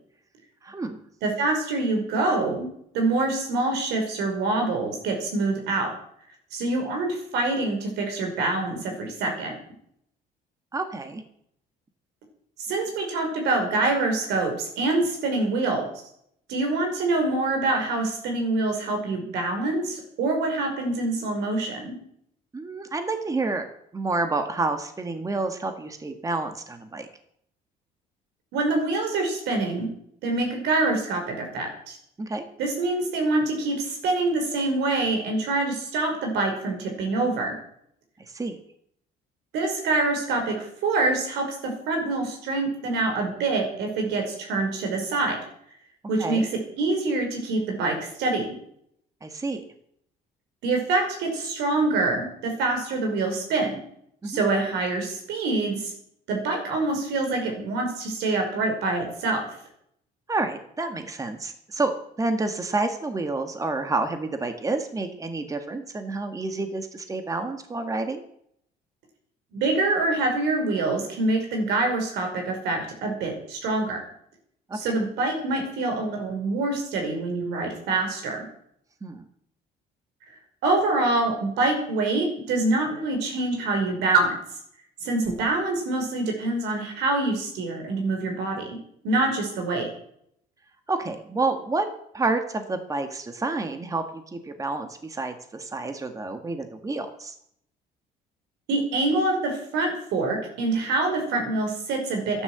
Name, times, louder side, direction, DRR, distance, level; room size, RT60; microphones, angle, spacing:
voice 1, 0.6-1.0 10.7-11.2 22.5-23.6 23.9-27.1 32.2-32.4 38.3-38.6 46.2-46.5 49.2-49.6 54.2-54.4 60.3-68.2 74.7-74.8 79.0-79.2 90.9-91.9 92.1-97.4, right 3 dB, 20° right, 7 dB, 1.7 m, -29 dB
voice 2, 1.2-2.7 2.9-5.9 6.5-9.6 12.7-15.9 16.5-21.9 28.5-29.9 30.2-32.0 32.6-37.5 39.5-45.4 46.1-46.5 46.8-48.5 50.6-53.7 54.2-55.9 56.3-59.4 69.5-74.0 74.7-78.4 80.6-84.4 85.0-88.8 89.0-89.9 98.7-102.4, right 2 dB, 85° right, 2 dB, 5.6 m, -25 dB
12.5 x 9.8 x 8.1 m, 0.69 s
cardioid pair, 110°, 17 cm